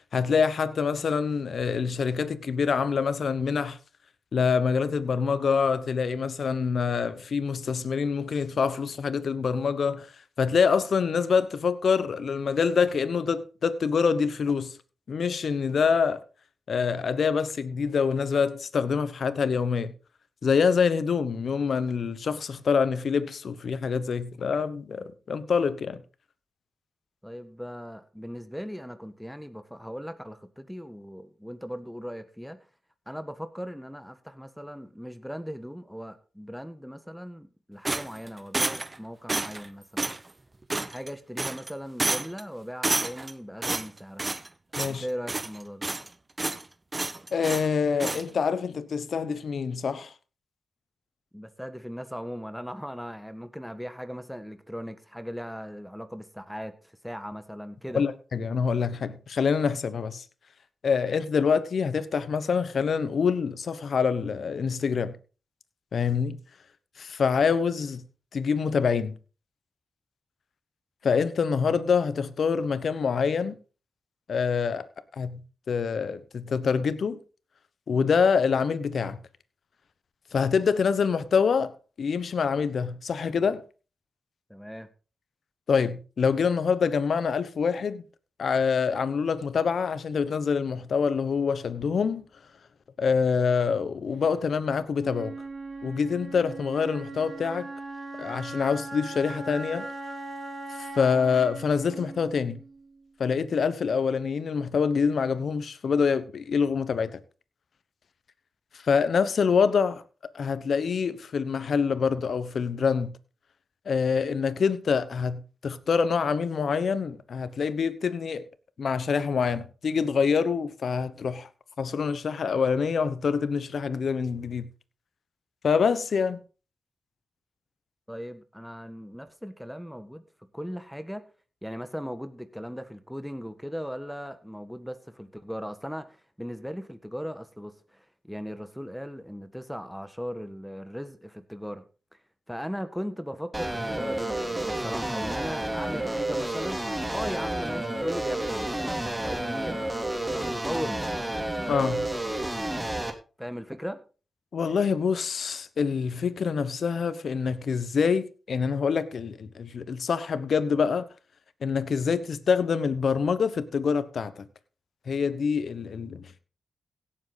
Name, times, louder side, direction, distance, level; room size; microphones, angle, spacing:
voice 1, 0.1-3.8 4.3-10.1 10.4-14.8 15.1-16.2 16.7-19.9 20.4-26.0 44.8-45.0 47.3-50.1 57.9-60.2 60.8-65.2 65.9-66.4 67.0-68.0 68.3-69.1 71.0-73.6 74.3-74.9 75.2-75.4 75.7-77.2 77.9-79.2 80.3-83.6 85.7-88.0 88.4-92.3 93.0-95.3 95.8-97.7 98.2-99.9 100.7-102.6 103.2-107.2 108.7-110.0 110.3-113.1 113.9-118.4 118.8-121.5 121.8-124.7 125.6-126.4 151.7-152.1 154.5-161.1 161.6-164.4 165.1-166.2, left 6 dB, 75° left, 1.0 m, -26 dB
voice 2, 27.2-32.6 33.1-40.1 40.7-44.3 44.9-45.9 51.3-56.8 57.0-58.0 84.5-84.9 128.1-130.2 130.5-131.2 131.6-141.8 142.5-150.0 150.2-151.2 153.4-154.0, equal, ahead, 1.4 m, -38 dB
sound 1, 37.8-39.0 39.3-39.7 40.0-40.2 40.7-41.1 41.4-41.7 42.0-42.4 42.8-43.3 43.6-44.5 44.7-45.0 45.3-46.1 46.4-46.6 46.9-47.7 48.0-48.2, right 2 dB, 30° right, 1.1 m, -29 dB
Wind instrument woodwind instrument, 95.0-103.0, right 2 dB, 50° right, 3.5 m, -39 dB
sound 2, 143.5-153.1, right 1 dB, 15° right, 3.0 m, -30 dB
16.5 x 7.6 x 4.0 m
cardioid pair, 50°, 0 cm